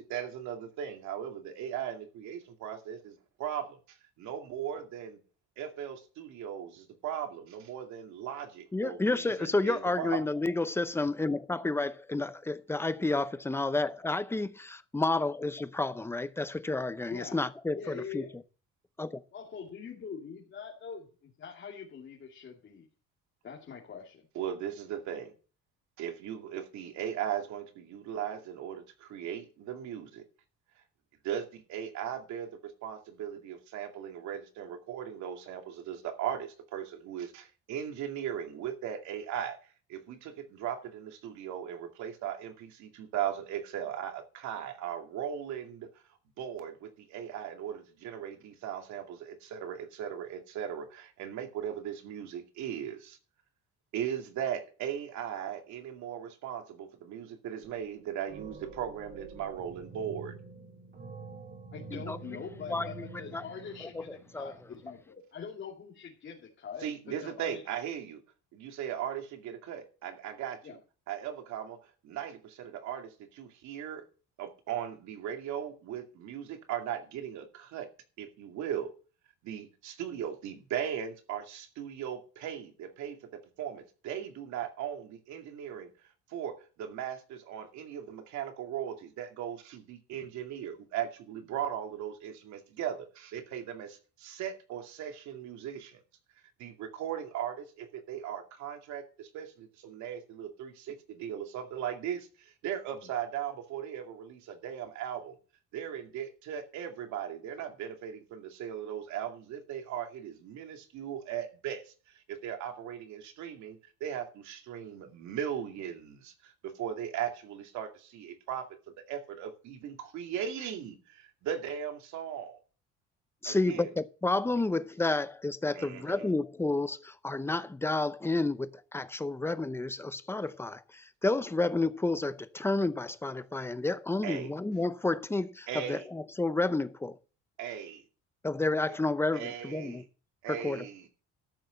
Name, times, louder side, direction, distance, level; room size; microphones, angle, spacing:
voice 1, 0.0-5.2 5.6-10.2 24.3-25.3 26.0-30.2 31.2-39.6 39.9-45.9 46.4-53.2 53.9-60.3 66.8-68.2 68.5-70.7 71.1-71.8 72.0-74.1 74.4-77.9 78.2-78.9 79.4-85.9 86.3-96.0 96.6-105.3 105.7-118.7 119.1-122.6 123.4-123.9 125.7-126.3 134.2-134.5 135.7-136.1 137.6-138.0 139.3-140.0 140.4-141.1, right 9 dB, 75° right, 2.4 m, -38 dB
voice 2, 8.7-18.3 19.0-19.1 61.9-62.2 62.7-63.1 63.3-63.4 63.9-64.0 64.3-64.5 123.4-137.2 138.4-140.0 140.5-140.9, left 2 dB, 10° left, 0.7 m, -30 dB
voice 3, 17.1-17.5 17.7-18.3 19.3-22.9 23.4-24.3 61.7-67.6 70.6-70.8 102.9-103.1, left 6 dB, 40° left, 2.7 m, -44 dB
sound 1, 57.6-58.0 58.3-65.0, right 4 dB, 35° right, 3.4 m, -47 dB
13.0 x 6.2 x 7.0 m
cardioid pair, 120°, 29 cm